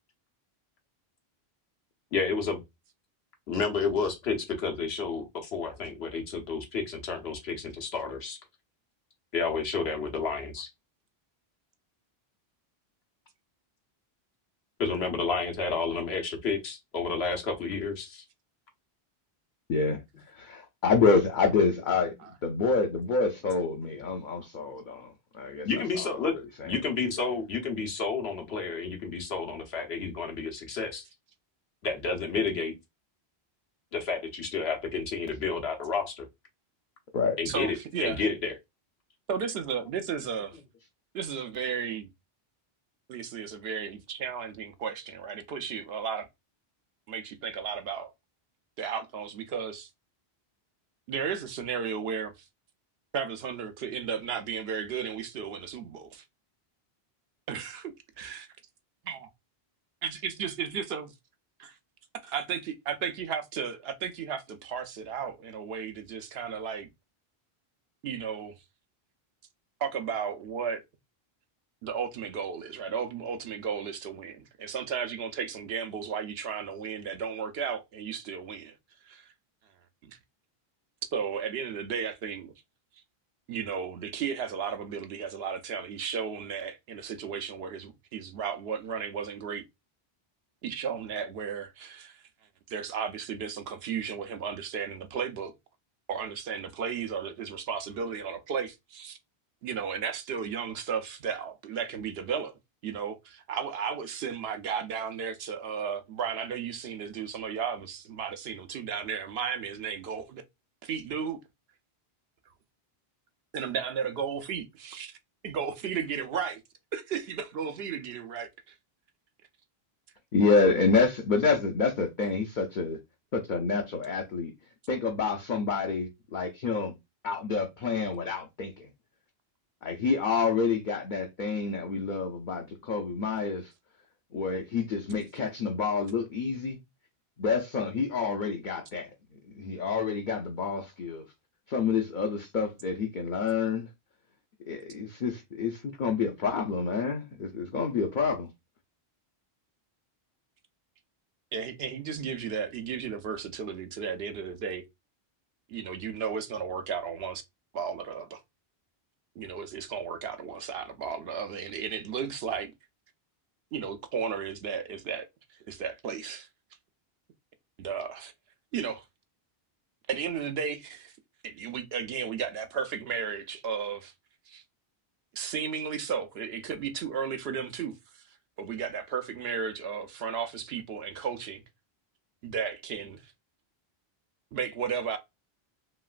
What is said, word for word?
Yeah, it was a. Remember, it was picks because they showed before, I think, where they took those picks and turned those picks into starters. They always show that with the Lions. Because remember, the Lions had all of them extra picks over the last couple of years. Yeah, I just, I just, I the boy, the boy sold me. I'm, I'm sold on. I guess you can be sold. Look, really you can be sold. You can be sold on the player, and you can be sold on the fact that he's going to be a success. That doesn't mitigate the fact that you still have to continue to build out the roster, right? And so, get it, yeah. and get it there. So this is a, this is a, this is a very, obviously, it's a very challenging question, right? It puts you a lot of, makes you think a lot about the outcomes, because there is a scenario where Travis Hunter could end up not being very good and we still win the Super Bowl. it's, it's just, it's just a, I think, you, I think you have to, I think you have to parse it out in a way to just kind of like, you know, talk about what the ultimate goal is, right? The ultimate goal is to win. And sometimes you're going to take some gambles while you're trying to win that don't work out, and you still win. So at the end of the day, I think, you know, the kid has a lot of ability, has a lot of talent. He's shown that in a situation where his his route running wasn't great. He's shown that where there's obviously been some confusion with him understanding the playbook or understanding the plays or his responsibility on a play. You know, and that's still young stuff that that can be developed. You know, I, w- I would send my guy down there to uh, Brian. I know you've seen this dude. Some of y'all was, might have seen him too down there in Miami. His name Gold Feet dude. Send him down there to Gold Feet. Gold Feet to get it right. You know, Gold Feet to get it right. Yeah, and that's but that's the, that's the thing. He's such a such a natural athlete. Think about somebody like him out there playing without thinking. Like he already got that thing that we love about Jakobi Meyers, where he just make catching the ball look easy. That's something he already got that. He already got the ball skills. Some of this other stuff that he can learn, it's just it's gonna be a problem, man. It's, it's gonna be a problem. Yeah, he, and he just gives you that. He gives you the versatility to that. At the end of the day, you know, you know it's gonna work out on one ball or the other. You know, it's, it's going to work out on one side of the ball or the other. And, and it looks like, you know, corner is that, is that, is that place. And, uh, you know, at the end of the day, we, again, we got that perfect marriage of seemingly so. It, it could be too early for them too, but we got that perfect marriage of front office people and coaching that can make whatever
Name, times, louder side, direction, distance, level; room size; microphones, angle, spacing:
voice 1, 2.1-2.6 3.5-5.2 5.5-8.4 9.3-10.7 14.8-18.2 25.6-26.3 26.7-31.0 31.8-32.7 33.9-36.2 37.4-38.5, left 4 dB, 80° left, 1.1 m, -30 dB
voice 2, 19.7-20.0 20.3-22.1 22.4-26.7 37.1-37.4 120.3-123.0 123.3-124.5 124.9-126.9 127.2-128.9 129.8-133.7 134.3-136.8 137.4-139.1 139.5-141.2 141.7-143.9 144.7-148.5, left 4 dB, 55° left, 0.6 m, -28 dB
voice 3, 37.5-38.3 39.3-40.6 41.1-42.1 43.1-46.3 47.1-48.1 48.8-49.9 51.1-52.4 53.1-56.2 57.5-58.5 59.1-59.3 60.0-61.1 62.3-66.9 68.0-68.5 69.8-70.8 71.8-78.7 79.0-79.3 80.0-80.2 81.1-82.5 83.5-89.6 90.6-92.2 92.7-95.5 96.1-99.2 99.6-110.4 110.8-111.4 113.5-115.2 115.4-116.6 116.9-118.7 151.5-154.8 155.7-157.4 157.7-158.4 159.4-162.7 163.7-165.3 165.7-166.5 167.8-168.3 168.7-169.0 170.1-171.1 171.4-174.1 174.5-174.6 175.3-178.2 178.6-181.6 182.4-183.3 184.5-185.2, right 7 dB, 75° right, 0.8 m, -34 dB
3.1 x 2.9 x 2.4 m
omnidirectional pair, 1.1 m